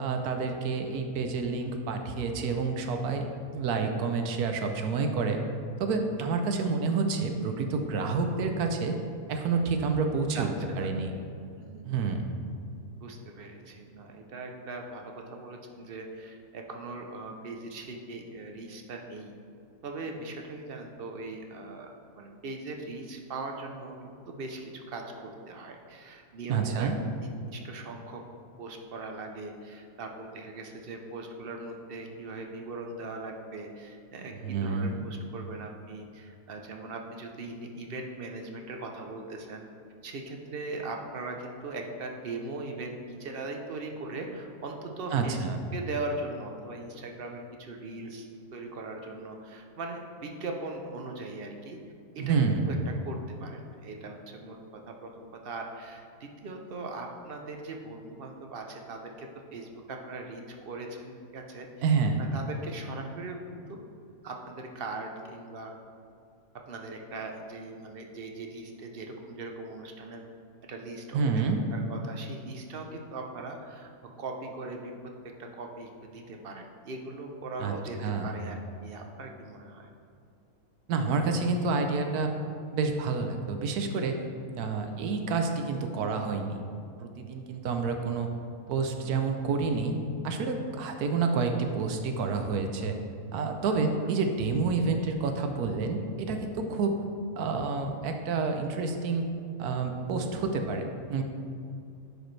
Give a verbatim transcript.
তাদেরকে এই পেজের লিঙ্ক পাঠিয়েছি এবং সবাই লাইক কমেন্ট শেয়ার সবসময় করে। তবে আমার কাছে মনে হচ্ছে প্রকৃত গ্রাহকদের কাছে এখনও ঠিক আমরা পৌঁছে উঠতে আচ্ছা, পারিনি। হুম, বুঝতে পেরেছি। না, এটা একটা ভালো কথা বলেছেন যে এখনো আ পেজের সেই পে অ্যা রিচটা নেই। তবে বিষয়টা কি জানেন তো এই আ মানে পেজের রিচ পাওয়ার জন্য কিন্তু বেশ কিছু কাজ করতে হয়। নিয়মিত আচ্ছা, একটা নির্দিষ্ট সংখ্যক পোস্ট করা লাগে। তারপর দেখা গেছে যে পোস্ট গুলার মধ্যে কিভাবে বিবরণ দেওয়া লাগবে, হ্যাঁ? কি হুম, ধরনের পোস্ট করবেন আপনি। আ যেমন আপনি যেহেতু ইভে ইভেন্ট ম্যানেজমেন্ট এর কথা বলতেছেন, সেক্ষেত্রে আপনারা কিন্তু একটা ডেমো ইভেন্ট নিজেরাই তৈরি করে অন্তত আচ্ছা, Facebook এ দেওয়ার জন্য অথবা Instagram এ কিছু রিলস তৈরি করার জন্য মানে বিজ্ঞাপন অনুযায়ী আরকি। এটা হুম, কিন্তু একটা করতে পারেন। এটা হচ্ছে মোট কথা প্রথম কথা। আর দ্বিতীয়ত আপনাদের যে বন্ধু-বান্ধব আছে তাদেরকে তো Facebook এ আপনারা রিচ করেছেন, ঠিক আছে? হ্যাঁ, আ তাদেরকে সরাসরিও কিন্তু আপনাদের কার্ড কিংবা আপনাদের একটা যেই মানে যে, যে লিস্টে যেরকম, যেরকম অনুষ্ঠানের একটা লিস্ট হুম, অবশ্যই থাকার কথা, সেই লিস্টটাও কিন্তু আপনারা আ কপি করে বি প্রত্যেকটা কপি একটু দিতে পারেন। এগুলো করানো যেতে আচ্ছা। পারে আরকি। আপনার কি মনে হয়? না, আমার কাছে কিন্তু আইডিয়াটা বেশ ভালো লাগলো। বিশেষ করে আ এই কাজটি কিন্তু করা হয়নি। প্রতিদিন কিন্তু আমরা কোনো পোস্ট যেমন করিনি, আসলে হাতে গোনা কয়েকটি পোস্টই করা হয়েছে। আ তবে এই যে ডেমো ইভেন্টের কথা বললেন, এটা কিন্তু খুব আ একটা ইন্টারেস্টিং আ পোস্ট হতে পারে। উম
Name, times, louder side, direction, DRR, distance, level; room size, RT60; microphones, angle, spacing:
voice 1, 0.0-3.3 3.5-5.4 5.8-9.0 9.3-10.5 10.8-11.1 11.9-12.3 26.5-27.0 34.4-35.1 45.1-45.6 52.2-52.6 61.8-62.2 71.1-71.6 77.6-77.7 78.0-78.4 80.9-82.3 82.7-84.2 84.5-86.6 87.0-88.3 88.7-90.0 90.2-92.9 93.3-97.0 97.4-99.2 99.6-101.2, right 4 dB, 80° right, 5 dB, 1.1 m, -28 dB
voice 2, 10.3-10.9 11.6-11.9 12.9-19.4 19.8-21.9 22.2-26.9 27.2-28.2 28.6-39.7 40.0-45.4 45.7-48.3 48.5-51.8 52.1-52.4 52.7-52.8 53.0-54.6 54.9-61.9 62.3-63.8 64.2-65.7 66.7-70.2 70.6-71.4 71.7-74.9 75.4-78.6 78.8-79.9, right 2 dB, 50° right, 3 dB, 0.7 m, -40 dB
10.0 x 5.1 x 3.2 m, 2.5 s
omnidirectional pair, 1.6 m